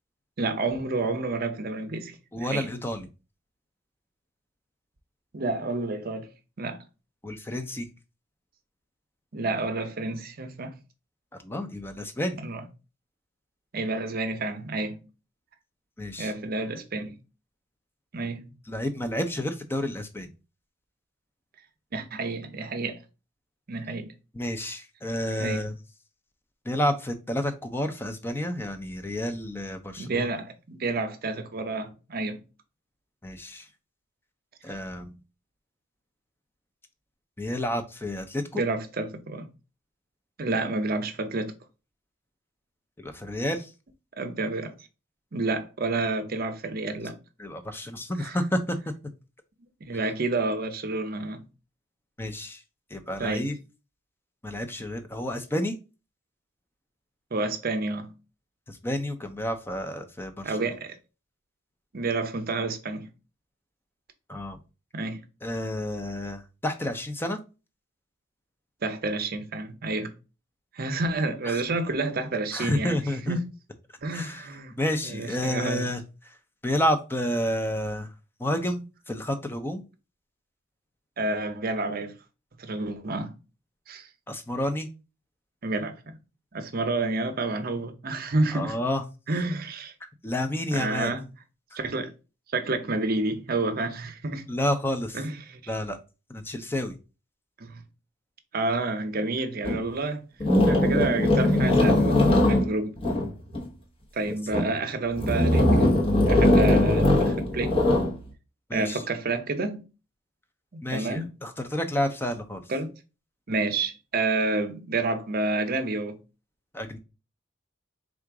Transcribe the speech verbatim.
لا، عمره عمره ما لعب في الدوري الانجليزي ولا نهائي. الايطالي لا، ولا الايطالي. لا. والفرنسي؟ لا، ولا الفرنسي بس. الله، يبقى الاسباني. الله. يبقى الاسباني فعلا، ايوه. يبقى ماشي. في الدوري الاسباني. ايوه. لعيب ما لعبش غير في الدوري الاسباني. دي حقيقة، دي حقيقة، دي حقيقة. ماشي. ايوه. آه... بيلعب في الثلاثة الكبار في اسبانيا، يعني ريال، آه، برشلونة. بيلعب بيلعب في التلاتة كبار، ايوه. ماشي. آه... بيلعب في اتلتيكو. بيلعب في التلاتة كبار. لا، ما بيلعبش في اتلتيكو. يبقى في الريال. بيلعب. لا، ولا بيلعب في الريال، لا. يبقى برشلونة. يبقى أكيد اه برشلونة. ماشي، يبقى طيب. لعيب ما لعبش غير هو اسباني. هو اسبانيا اه. اسباني وكان بيلعب في في أو برشلونة. بي- بيلعب في منتخب اسبانيا. اه. ايوه. آه، تحت ال عشرين سنة. تحت العشرين فعلا، ايوه. برشلونة كلها تحت العشرين يعني. ماشي. مش حاجة آه، خالص. بيلعب آه مهاجم في الخط الهجوم. آه بيلعب، ايوه، في خط الهجوم اه. اسمراني. بيلعب فعلا اسمراني اه، طبعا هو. اه، لامين يامال. آه. شكلك شكلك مدريدي هو فعلا. لا خالص، لا لا، انا تشيلساوي. اه، جميل جميل والله. انت كده جبت لك حاجة سهلة من الجروب. طيب، بس آه، آخر راوند بقى ليك. آخر آه، آخر بلاي. آه، ماشي. فكر في لعب كده. ماشي، تمام. اخترت لك لاعب سهل خالص. فكرت. ماشي. آه بيلعب أجنبي هو. أجنبي.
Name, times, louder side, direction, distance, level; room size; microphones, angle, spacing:
voice 1, 0.4-2.7 5.3-6.3 6.6-6.8 9.3-10.7 12.4-12.6 13.7-15.0 16.2-17.2 18.1-18.5 21.9-23.0 23.7-24.1 25.4-25.7 30.0-32.4 38.5-39.5 40.4-41.5 44.2-44.7 45.3-47.2 48.2-48.4 49.8-51.4 53.2-53.5 57.3-58.1 60.4-61.0 61.9-63.1 64.9-65.2 68.8-70.1 70.7-73.0 73.3-73.4 74.0-74.8 75.0-75.9 81.2-82.1 82.6-83.3 83.9-84.1 85.6-86.2 86.5-88.8 89.3-89.9 90.7-91.2 91.8-92.1 92.5-94.5 95.1-95.7 97.6-97.8 98.5-100.2 100.7-103.0 104.1-107.7 108.7-109.9 110.7-111.3 112.7-112.9 113.5-116.2, right 3 dB, 45° right, 0.7 m, -29 dB
voice 2, 2.3-3.1 7.2-7.9 11.4-12.4 16.0-16.3 18.7-20.3 24.3-25.7 26.6-30.3 33.2-33.7 34.6-35.1 37.4-38.6 43.0-43.7 47.4-48.8 49.9-50.0 52.2-52.6 52.9-53.6 54.4-55.7 58.7-60.6 64.3-64.6 65.4-67.4 71.4-71.6 72.5-73.4 74.1-76.0 76.6-78.1 78.4-79.8 84.3-84.9 88.5-89.0 90.0-91.1 94.5-95.2 95.7-96.0 96.3-97.0 108.7-109.0 110.8-112.6 116.7-117.0, left 1 dB, 10° left, 0.5 m, -30 dB
sound 1, 99.6-99.8 100.4-103.7 104.3-104.8 105.2-108.2, left 1 dB, 25° left, 1.0 m, -21 dB
3.8 x 2.5 x 4.6 m
head